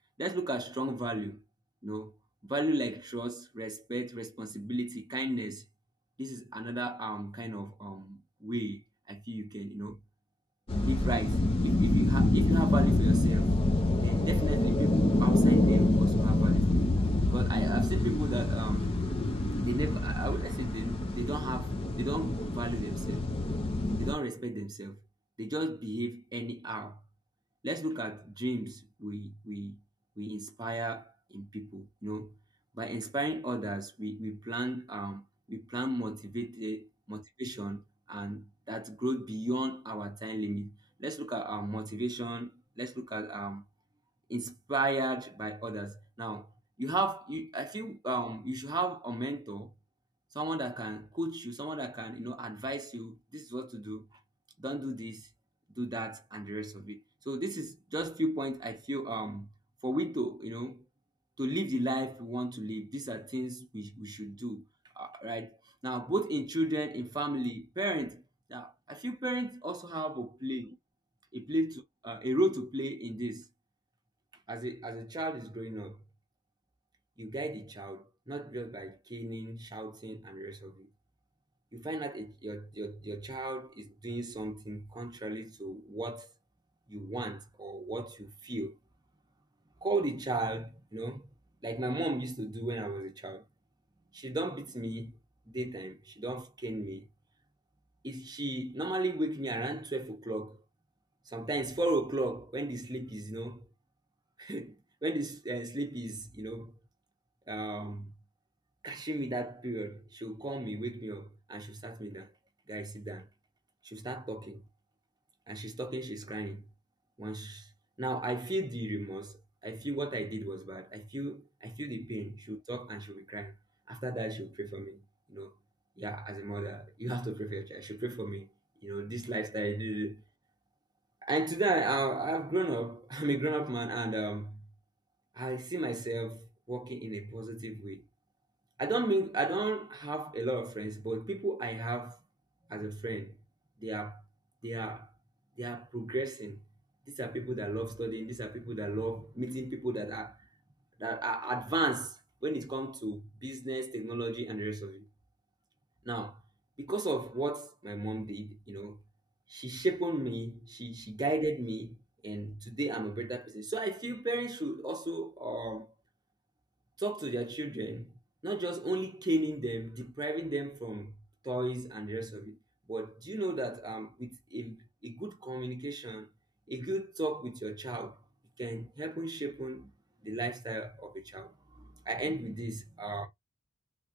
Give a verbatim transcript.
Let's look at strong value. You know, value like trust, respect, responsibility, kindness. This is another um kind of um way I feel you can, you know, live right. If, if you have if you have value for yourself, then definitely people outside them also have value for you. Because I have seen people that um they never I I wouldn't say they, they don't have they don't value themselves, they don't respect themselves, they just behave anyhow. Let's look at dreams we we we inspire in people. You know, by inspiring others, we we plan um we plan motivated motivation, and that growth beyond our time limit. Let's look at um motivation. Let's look at um inspired by others. Now you have you I feel um you should have a mentor, someone that can coach you, someone that can, you know, advise you, this is what to do, don't do this, do that, and the rest of it. So this is just few points I feel um for we to, you know, to live the life we want to live. These are things we, we should do, uh, right? Now both in children, in family, parents. Now I feel parents also have a play a play to uh, a role to play in this. As a as a child is growing up, you guide the child not just by caning, shouting, and the rest of it. You find that it, your, your your child is doing something contrary to what you want or what you feel, call the child, you know, like my mom used to do when I was a child. She don't beat me daytime, she don't cane me. Is she normally wake me around twelve o'clock, sometimes four o'clock, when the sleep is, you know, when this uh, sleep is, you know, um catching me that period. She'll call me, wake me up, and she'll start me down. Guys, sit down. She'll start talking. And she's talking, she's crying. Once now I feel the remorse. I feel what I did was bad. I feel I feel the pain. She'll talk and she'll be crying. After that, she'll pray for me. You know, yeah, as a mother, you have to pray for your child. She'll pray for me. You know, this lifestyle. And today, I, I've grown up. I'm a grown up man, and um, I see myself working in a positive way. I don't mean I don't have a lot of friends, but people I have as a friend, they are they are they are progressing. These are people that love studying. These are people that love meeting people that are that are advanced when it comes to business, technology, and the rest of it. Now, because of what my mom did, you know, she shaped on me, she she guided me, and today I'm a better person. So I feel parents should also um talk to their children, not just only caning them, depriving them from toys and the rest of it. But do you know that um, with a, a good communication, a good talk with your child, you can help in shaping the lifestyle of a child. I end with this. Uh,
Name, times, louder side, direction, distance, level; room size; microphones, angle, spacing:
voice 1, 0.2-1.4 1.8-2.1 2.4-5.6 6.2-8.8 9.1-10.0 10.8-13.6 14.0-16.9 17.2-18.9 19.6-23.3 24.0-25.0 25.4-27.0 27.6-29.8 30.2-32.3 32.7-37.8 38.1-40.7 41.0-43.6 44.3-46.5 46.8-49.7 50.3-54.1 54.6-55.3 55.8-57.0 57.2-59.5 59.8-60.8 61.4-64.6 65.0-65.6 65.8-68.2 68.5-70.7 71.3-73.4 74.5-76.0 77.2-80.9 81.7-86.3 86.9-88.8 89.8-91.3 91.6-93.4 94.1-95.2 95.5-97.1 98.0-100.6 101.3-103.7 104.4-106.8 107.5-108.1 108.8-112.3 112.7-113.3 113.8-114.6 115.5-116.6 117.2-117.7 118.0-123.5 123.9-125.0 125.3-125.5 126.0-128.5 128.8-130.2 131.2-134.7 135.3-138.0 138.8-142.2 142.7-143.4 143.8-144.2 144.6-145.1 145.6-146.6 147.1-150.4 151.0-155.0 156.0-156.4 156.8-159.0 159.5-162.0 162.2-165.9 167.0-168.1 168.4-171.2 171.4-172.6 172.9-176.3 176.7-178.2 178.6-179.9 180.2-183.3, right 1 dB, 20° right, 0.8 m, -35 dB
sound 1, 10.7-24.1, left 1 dB, 30° left, 0.6 m, -27 dB
3.5 x 3.1 x 2.5 m
head